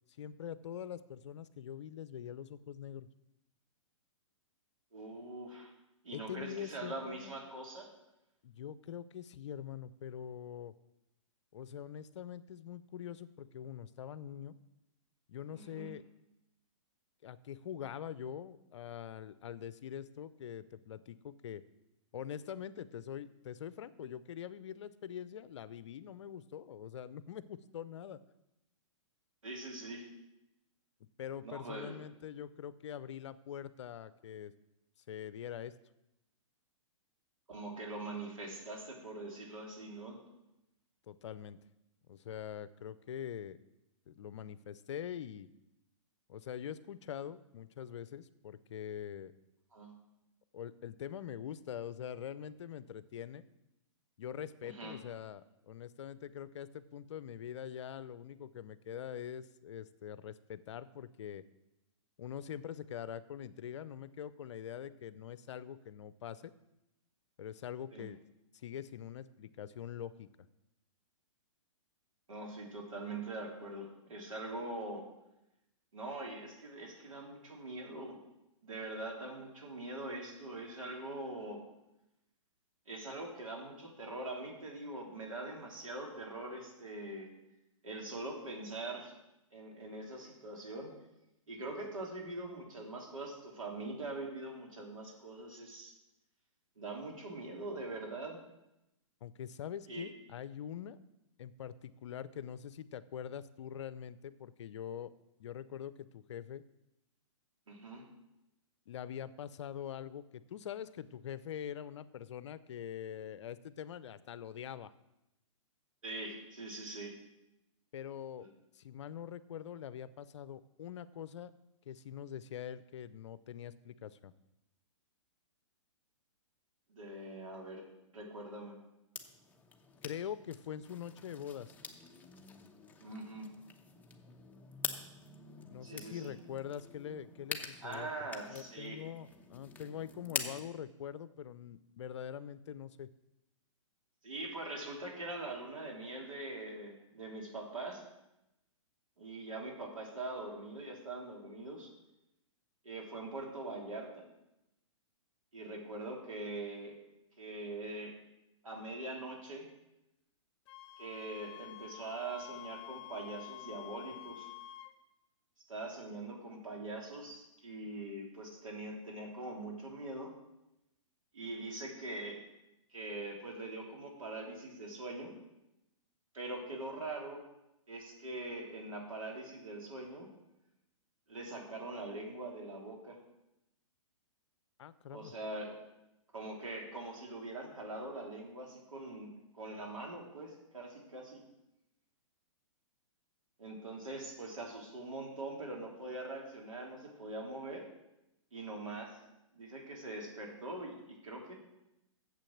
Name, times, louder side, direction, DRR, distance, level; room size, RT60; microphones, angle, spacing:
voice 1, 0.2-3.1 6.1-7.3 8.4-10.7 11.5-14.6 15.3-16.0 17.2-21.6 22.1-28.2 31.2-34.5 35.1-35.7 41.1-41.6 42.1-43.6 44.1-45.5 46.3-49.3 50.5-53.4 54.2-61.4 62.2-66.5 67.4-68.2 68.5-70.3 99.2-101.0 101.4-105.1 105.4-106.6 108.9-114.9 117.9-118.5 118.7-121.5 121.9-124.3 130.0-131.8 135.7-143.1 184.8-185.3, left 9 dB, 60° left, 16 dB, 0.6 m, -44 dB
voice 2, 4.9-5.7 6.0-7.9 15.5-15.9 29.4-30.1 31.4-32.0 37.5-40.2 49.7-49.9 54.6-55.0 67.9-68.0 72.3-75.1 75.9-78.2 78.6-81.6 82.9-87.3 87.8-89.1 89.5-90.9 91.5-95.9 96.8-98.4 99.9-100.1 107.7-108.0 116.0-117.2 118.4-118.5 126.9-127.8 128.1-128.8 133.0-133.5 135.8-136.3 137.8-139.0 144.2-148.0 149.2-151.9 152.8-154.2 155.5-156.9 157.4-158.1 158.6-159.7 161.0-164.5 165.6-170.3 171.3-172.4 172.9-175.3 176.3-177.4 177.9-180.3 181.3-183.2 185.1-185.7 186.3-191.4 193.6-197.9 198.5-199.2 199.5-201.5, right 2 dB, 90° right, -1 dB, 3.1 m, -43 dB
sound 1, 129.2-140.7, left 5 dB, 10° left, 0.9 m, -46 dB
Wind instrument woodwind instrument, 160.7-164.9, left 16 dB, 30° left, 1.3 m, -49 dB
9.0 x 7.6 x 7.2 m, 0.91 s
hypercardioid pair, 130°, 17 cm